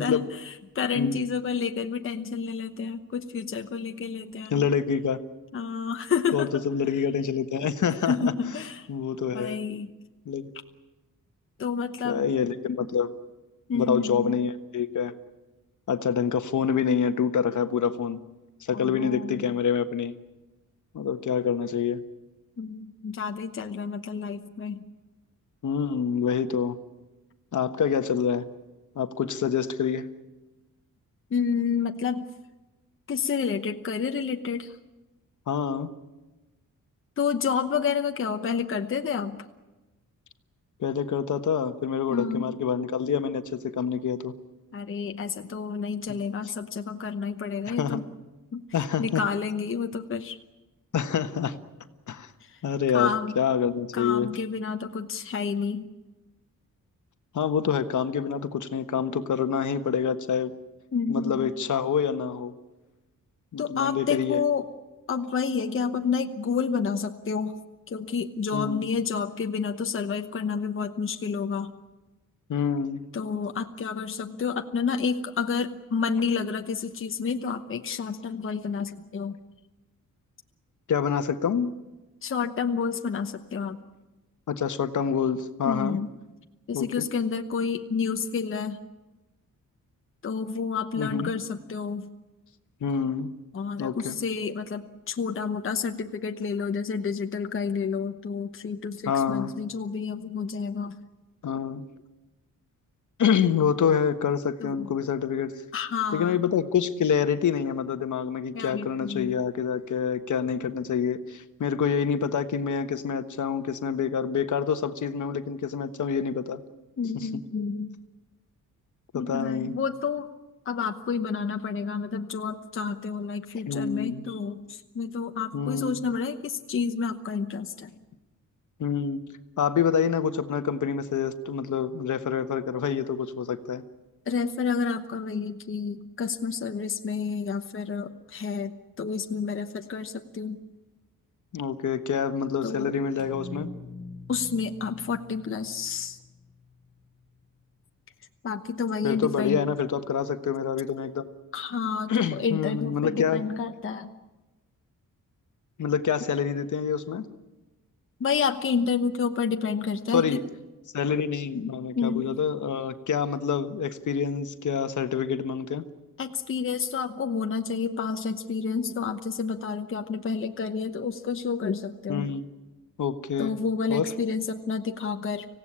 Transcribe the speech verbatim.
मतलब करंट हम्म, चीजों को लेकर भी टेंशन ले लेते हैं, कुछ फ्यूचर को लेकर लेते हैं। लड़की का। हाँ। और तो सब लड़की का टेंशन लेते हैं। वो तो है। भाई, लाइक तो क्या मतलब। ही है, लेकिन मतलब बताओ, जॉब हम्म। नहीं है ठीक है, अच्छा ढंग का फोन भी नहीं है, टूटा रखा है पूरा फोन, ओ, शक्ल भी नहीं दिखती कैमरे में अपनी, मतलब क्या करना चाहिए। हम्म, ज्यादा ही चल रहा है मतलब लाइफ में। हम्म वही तो। आपका क्या चल रहा है, आप कुछ सजेस्ट करिए। हम्म, मतलब किससे रिलेटेड, करियर रिलेटेड? हाँ। तो जॉब वगैरह का क्या हो, पहले करते थे आप? पहले करता था, फिर मेरे को धक्के मार के हम्म। बाहर निकाल दिया, मैंने अच्छे से काम नहीं किया तो। अरे, ऐसा तो नहीं चलेगा, सब जगह करना ही पड़ेगा ये तो। निकालेंगे ही वो तो फिर। अरे यार काम, क्या करना चाहिए। काम के बिना तो कुछ है ही नहीं। हाँ वो तो है, काम के बिना तो कुछ नहीं, काम तो करना ही पड़ेगा, चाहे मतलब हम्म। इच्छा हो या ना हो। तो आप लेकर देखो, ये। अब वही है कि आप अपना एक गोल बना सकते हो, क्योंकि जॉब नहीं है, हम्म। जॉब के बिना तो सरवाइव करना भी बहुत मुश्किल होगा। हम्म। तो आप क्या कर सकते हो, अपना ना एक, अगर मन नहीं लग रहा किसी चीज में, तो आप एक शॉर्ट टर्म गोल बना सकते हो। क्या बना सकता हूँ। शॉर्ट टर्म गोल्स बना सकते हो आप। अच्छा शॉर्ट टर्म गोल्स, हाँ हाँ। हम्म। जैसे कि ओके। उसके अंदर कोई न्यू स्किल है, तो वो आप लर्न कर हम्म। सकते हो। और हम्म। ओके। उससे मतलब छोटा मोटा सर्टिफिकेट ले लो, जैसे डिजिटल का ही ले लो, तो थ्री टू सिक्स मंथ्स में हाँ जो भी है वो हो जाएगा। हाँ। वो तो है, कर सकते तो हैं उनको भी सर्टिफिकेट्स। लेकिन अभी पता हाँ, है कुछ क्लैरिटी नहीं है मतलब दिमाग में कि क्या करना क्लैरिटी। चाहिए आगे जाके, क्या नहीं करना चाहिए। मेरे को यही नहीं पता कि मैं किस में अच्छा हूँ, किस में बेकार, बेकार तो सब चीज में हूँ, लेकिन किस में अच्छा हूँ ये नहीं पता। पता नहीं। वो तो अब आपको ही बनाना पड़ेगा, मतलब जो आप चाहते हो लाइक फ्यूचर में, तो हम्म। उसमें तो आपको ही सोचना हम्म। पड़ेगा कि किस चीज में आपका इंटरेस्ट है। हम्म आप भी बताइए ना कुछ अपना कंपनी में सजेस्ट, मतलब रेफर वेफर करवाइए तो कुछ हो सकता है। रेफर अगर आपका वही है कि कस्टमर सर्विस में या फिर है, तो इसमें मैं रेफर कर सकती हूँ। ओके, क्या मतलब तो सैलरी मिल जाएगा उसमें। उसमें आप फोर्टी प्लस, बाकी तो वही है, फिर तो बढ़िया है ना, डिपेंड। फिर तो आप करा सकते हो मेरा, अभी तो मैं एकदम। हाँ, तो वो इंटरव्यू हम्म, पे मतलब क्या, डिपेंड करता है। मतलब क्या सैलरी देते हैं ये उसमें। भाई, आपके इंटरव्यू के ऊपर डिपेंड करता है सॉरी, कि। सैलरी नहीं, हाँ, मैं क्या बोला था, हम्म। अ, क्या मतलब एक्सपीरियंस, क्या सर्टिफिकेट मांगते हैं। एक्सपीरियंस तो आपको होना चाहिए, पास्ट एक्सपीरियंस, तो आप जैसे बता रहे हो कि आपने पहले करी है, तो उसको शो कर सकते हो। हम्म। ओके। तो वो वाला और एक्सपीरियंस अपना दिखाकर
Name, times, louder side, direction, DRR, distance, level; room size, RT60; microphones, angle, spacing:
voice 1, 0.0-4.6 5.5-6.5 8.0-8.9 9.3-9.9 11.6-12.2 13.7-14.4 18.7-19.5 22.6-24.8 31.3-32.3 33.1-34.8 37.2-39.4 42.1-42.5 44.7-48.0 48.5-50.4 52.4-52.6 52.9-53.4 53.9-55.8 60.9-61.5 63.6-64.7 65.1-67.6 67.9-71.7 73.1-79.4 82.2-83.8 85.6-86.1 86.7-88.8 90.2-92.1 93.5-101.0 104.6-104.9 105.7-106.4 108.5-109.3 117.0-117.9 119.1-120.3 120.6-127.9 134.3-138.7 139.0-140.6 142.6-142.9 144.3-146.2 148.4-149.6 151.5-154.1 158.2-160.4 161.5-162.3 166.2-172.3 173.4-175.5, left 6 dB, 40° left, 5 dB, 1.0 m, -29 dB
voice 2, 4.5-5.2 6.3-8.3 8.9-9.6 10.2-10.5 12.0-13.1 13.7-15.1 15.9-18.2 18.6-20.1 20.9-22.0 25.6-26.8 27.5-28.4 28.9-30.0 35.5-35.9 40.8-44.3 47.8-48.0 48.7-49.2 50.9-51.5 52.1-52.3 52.6-53.1 53.4-54.3 57.3-60.5 61.1-62.5 63.5-64.4 68.5-68.8 72.5-73.0 80.9-81.7 84.5-86.0 86.7-86.9 91.0-91.3 92.8-93.3 93.8-94.2 99.1-99.5 101.4-101.8 103.2-105.5 106.1-116.6 117.1-117.3 119.1-119.7 123.7-124.2 125.5-126.0 128.8-129.2 129.6-133.8 141.5-143.7 149.0-151.3 152.1-153.4 155.8-157.2 160.1-160.4 160.9-165.8 172.1-172.4 173.0-173.5 173.9-174.1, left 7 dB, 65° left, 9 dB, 1.4 m, -27 dB
sound 1, 143.2-147.4, left 3 dB, 15° left, 1.3 m, -43 dB
25.5 x 17.0 x 9.9 m, 1.1 s
wide cardioid pair, 140°, 33 cm